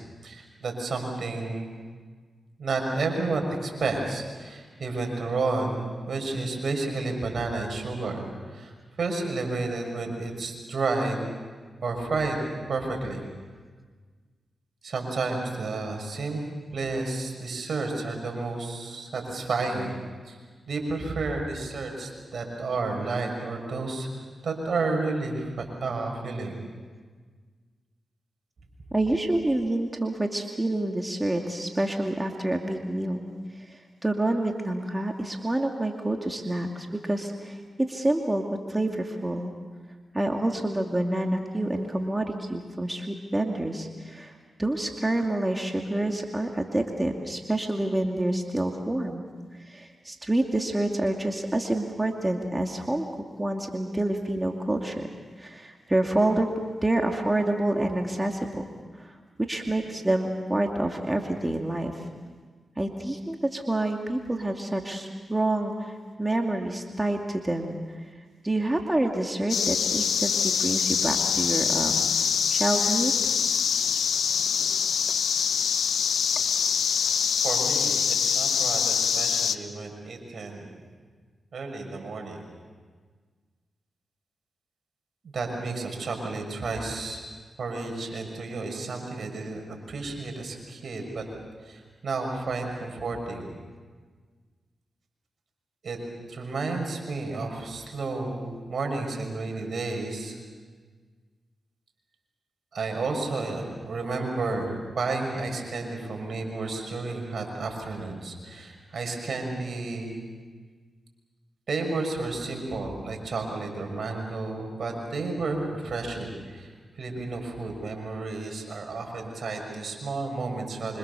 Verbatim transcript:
That's something not everyone expects, even Turon, which is basically banana and sugar, feels elevated when it's dried or fried perfectly. Sometimes the simplest desserts are the most satisfying. Do you prefer desserts that are light or those that are really fi- uh, filling? I usually lean towards filling desserts, especially after a big meal. Turon with langka is one of my go-to snacks because it's simple but flavorful. I also love banana Q and kamote Q from street vendors. Those caramelized sugars are addictive, especially when they're still warm. Street desserts are just as important as home cooked ones in Filipino culture. They're affordable, they're affordable and accessible, which makes them part of everyday life. I think that's why people have such strong memories tied to them. Do you have a dessert that instantly brings you back to your uh, childhood? For me, it's awkward, especially when eaten early in the morning. That mix of chocolate, rice, porridge, and toyo is something I didn't appreciate as a kid, but now find comforting. It reminds me of slow mornings and rainy days. I also remember buying ice candy from neighbors during hot afternoons. Ice candy flavors were simple, like chocolate or mango, but they were refreshing. Filipino food memories are often tied to small moments rather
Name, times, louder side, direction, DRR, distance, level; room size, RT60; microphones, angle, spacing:
voice 1, 0.2-1.7 2.6-8.7 9.0-11.2 11.8-12.4 12.7-13.3 14.8-16.4 16.7-19.9 20.2-20.4 20.7-24.1 24.4-26.6 77.4-80.8 81.5-82.4 85.2-87.3 87.6-89.6 89.9-91.2 91.6-93.5 95.8-96.0 96.3-100.4 102.7-110.2 111.7-116.7 117.0-121.0, right 3 dB, 65° right, 2 dB, 6.3 m, -31 dB
voice 2, 28.9-33.2 33.5-39.5 40.1-44.3 44.6-49.3 49.5-53.1 53.4-55.1 55.4-56.5 56.8-58.6 58.9-62.1 62.8-68.0 68.4-72.1 72.5-73.1, right 1 dB, 20° right, 2 dB, 2.4 m, -28 dB
sound 1, 69.5-79.6, left 7 dB, 80° left, 1.0 m, -24 dB
26.0 x 25.5 x 7.0 m, 1.5 s
supercardioid pair, 45°, 0 cm